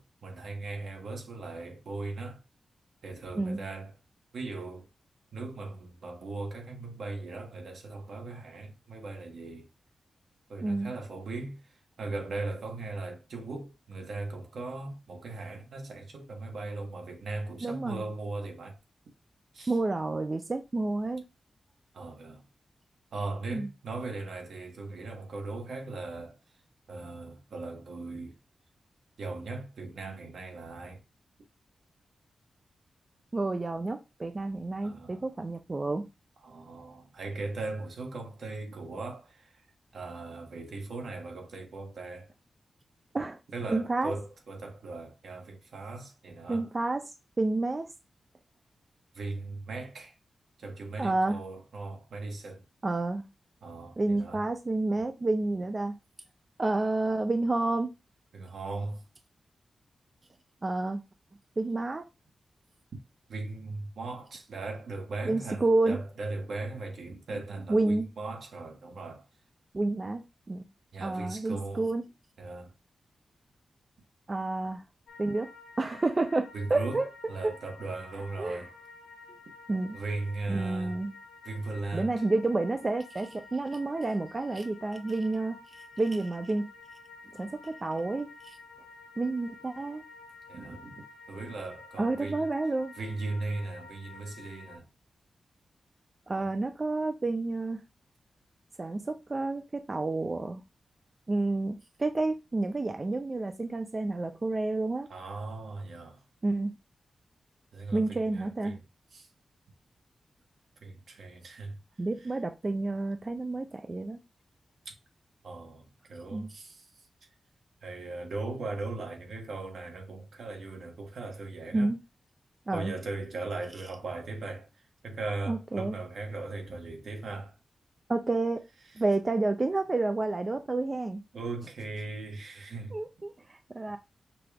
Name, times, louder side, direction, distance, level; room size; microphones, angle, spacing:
voice 1, 0.0-2.4 3.0-3.9 4.3-4.9 5.3-9.7 10.5-18.8 19.5-19.7 21.9-22.4 23.1-26.4 26.9-28.3 29.2-31.0 34.8-35.2 36.4-39.6 39.9-42.3 43.5-46.7 49.1-50.1 50.6-52.6 53.6-54.4 58.3-59.0 63.3-69.2 70.9-71.9 72.4-72.7 76.5-77.0 77.3-78.7 79.9-81.0 81.4-82.1 90.5-91.0 91.3-92.5 93.0-94.9 96.3-96.5 105.1-106.2 107.7-108.8 109.1-109.3 110.8-111.8 112.2-112.3 114.8-114.9 115.4-116.9 117.8-121.9 122.7-127.6 131.3-132.9, right 3 dB, 75° right, 1.3 m, -38 dB
voice 2, 17.6-18.1 19.7-21.2 23.5-23.7 33.3-36.1 43.1-43.4 43.7-44.1 46.5-47.9 51.0-51.4 52.8-53.3 54.0-56.0 56.6-57.9 60.6-61.0 61.6-62.0 65.3-66.0 67.7-68.1 69.7-70.2 70.5-70.6 71.0-72.0 74.3-74.8 75.2-75.5 75.8-77.1 78.4-78.6 79.7-80.0 80.5-81.1 81.9-86.7 87.3-88.6 89.2-90.0 92.0-92.9 96.3-97.8 98.8-100.6 101.3-105.1 106.4-106.7 107.9-108.7 112.0-114.2 116.3-116.5 121.7-122.0 122.7-122.9 125.5-125.9 128.1-128.6 129.0-131.2 132.9-134.0, right 2 dB, 30° right, 0.4 m, -30 dB
sound 1, 75.1-94.8, left 3 dB, 85° left, 0.7 m, -51 dB
5.8 x 2.4 x 3.3 m
wide cardioid pair, 115°, 0 cm